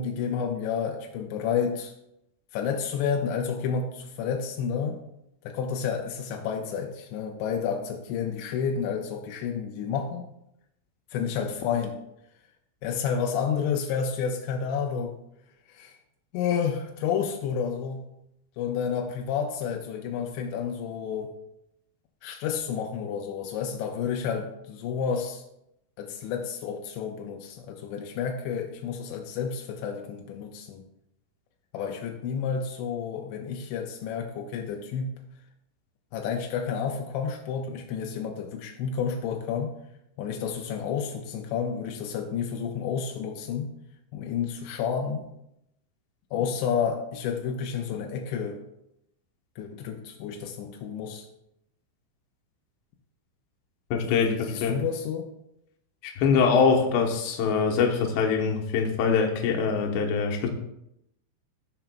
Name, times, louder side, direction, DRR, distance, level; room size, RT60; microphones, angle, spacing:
voice 1, 0.0-1.9 2.5-5.0 5.4-10.3 11.1-12.0 12.8-15.2 15.7-16.0 16.3-18.1 18.6-21.3 22.2-25.4 26.0-30.8 31.7-35.2 36.1-39.8 40.2-43.7 44.1-45.3 46.3-48.6 49.6-51.3 53.9-55.3, left 7 dB, 90° left, 2 dB, 2.6 m, -30 dB
voice 2, 53.9-54.8 56.0-60.5, left 5 dB, 75° left, 2 dB, 2.8 m, -23 dB
17.0 x 5.8 x 2.2 m, 0.81 s
omnidirectional pair, 5.9 m